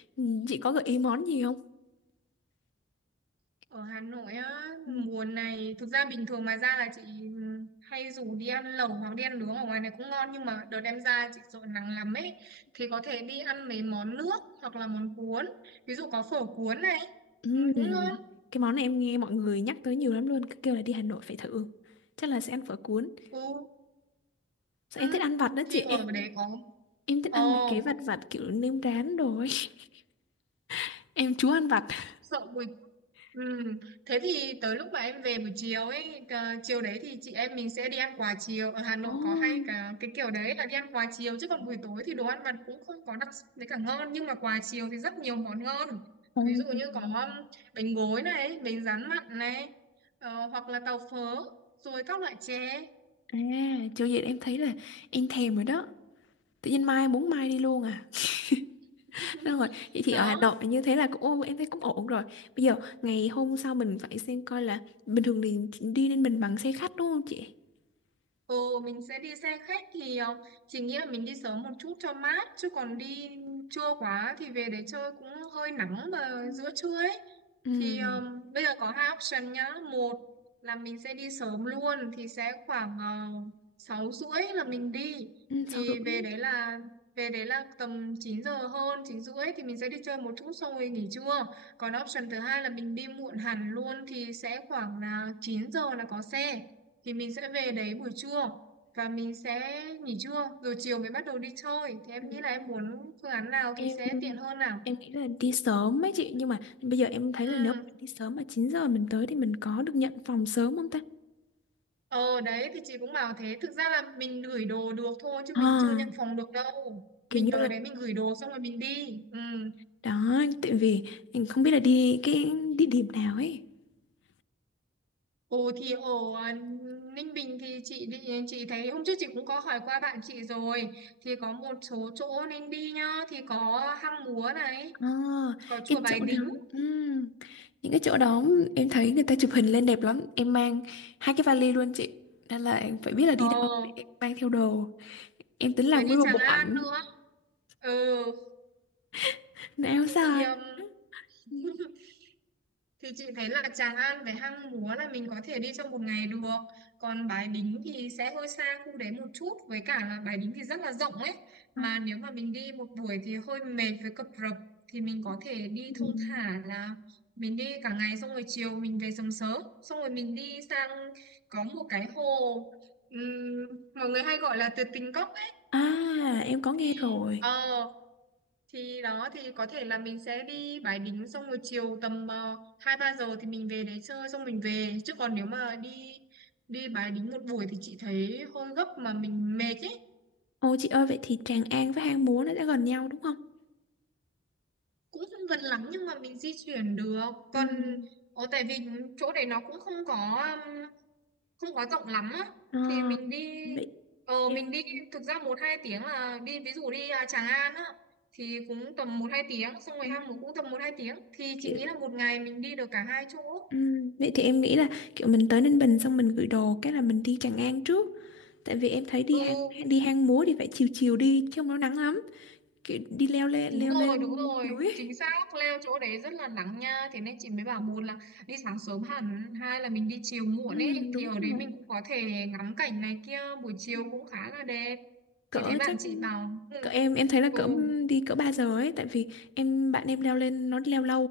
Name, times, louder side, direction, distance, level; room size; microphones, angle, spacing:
voice 1, 0.0-1.6 4.9-5.1 17.4-18.2 18.5-21.7 22.2-23.1 24.9-26.0 27.1-29.7 30.7-32.1 39.1-39.7 46.4-47.1 53.3-55.9 56.6-58.6 59.1-64.8 65.1-67.5 76.4-76.6 77.6-78.2 85.5-86.3 102.3-102.4 103.8-104.4 104.9-107.7 108.2-111.1 115.6-116.1 117.3-117.7 120.0-123.6 135.0-142.1 142.5-143.5 144.2-145.3 145.6-146.8 149.1-150.5 150.8-151.2 151.5-151.7 161.8-161.9 165.9-166.4 175.7-177.4 190.6-193.4 197.5-198.0 202.7-203.3 203.6-203.9 204.5-204.6 210.0-210.2 211.6-211.8 213.7-218.1 218.7-222.2 222.8-225.0 230.7-231.6 235.5-236.3 236.8-241.3, left 5 dB, 75° left, 0.4 m, -28 dB
voice 2, 3.7-17.1 17.5-18.2 23.3-23.7 25.0-25.2 25.7-26.6 27.3-27.9 32.3-32.7 33.3-46.0 46.4-49.7 50.2-51.5 51.8-52.9 59.2-59.6 60.1-60.5 68.5-77.2 77.8-80.2 80.6-83.5 83.8-85.3 85.7-86.9 87.2-96.7 97.0-98.6 98.9-104.8 107.5-107.8 112.1-117.0 117.3-119.7 125.5-134.9 135.7-136.6 143.4-143.9 145.9-147.1 147.8-148.4 150.1-150.8 151.6-152.3 153.0-164.6 164.9-167.0 167.4-172.6 173.1-175.5 176.8-177.9 178.7-190.0 195.1-198.0 198.4-200.9 201.6-202.5 202.9-203.9 204.3-207.9 208.4-213.7 219.3-219.7 223.7-235.0 235.5-236.9 237.5-237.9, right 5 dB, 55° right, 0.6 m, -33 dB
14.0 x 10.5 x 8.4 m
head